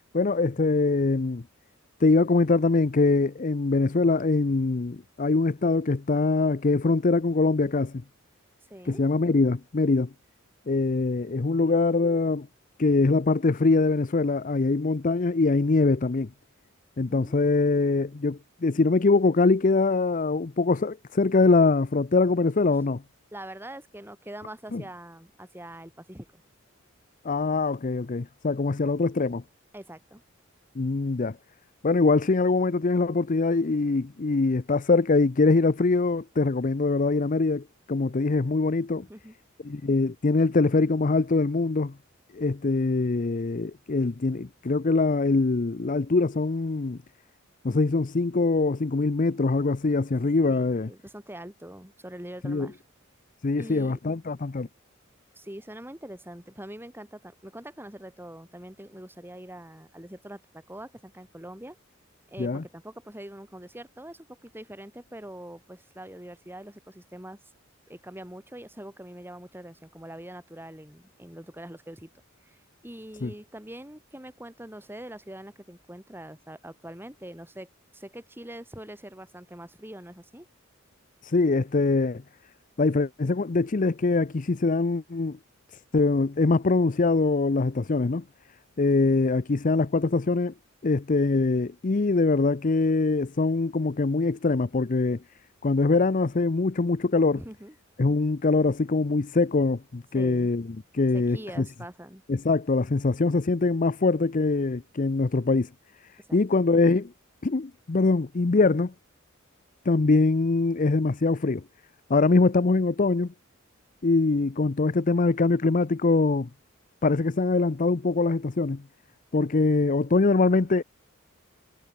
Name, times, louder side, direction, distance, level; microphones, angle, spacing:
voice 1, 0.1-1.4 2.0-8.0 8.9-10.1 10.7-12.5 12.8-16.3 17.0-23.0 24.7-24.8 27.2-29.4 30.8-31.4 31.8-39.1 39.6-41.9 42.3-47.0 47.6-50.9 52.4-52.7 53.4-54.7 62.4-62.6 73.2-73.3 81.2-82.2 82.8-85.4 85.9-88.2 88.8-90.5 90.8-95.2 95.6-97.4 98.0-100.7 100.9-101.6 102.3-105.7 106.3-107.1 107.4-108.9 109.9-111.6 112.1-113.3 114.0-116.5 117.0-118.8 119.3-120.8, left 3 dB, 40° left, 0.6 m, -23 dB
voice 2, 8.7-9.0 17.1-17.4 23.3-26.4 29.7-30.2 39.0-39.4 50.5-52.8 53.6-54.0 55.3-61.8 62.3-67.4 67.9-72.1 72.4-80.5 97.3-97.7 100.1-100.5 101.1-102.2 106.2-106.4, right 1 dB, 10° right, 6.2 m, -43 dB
head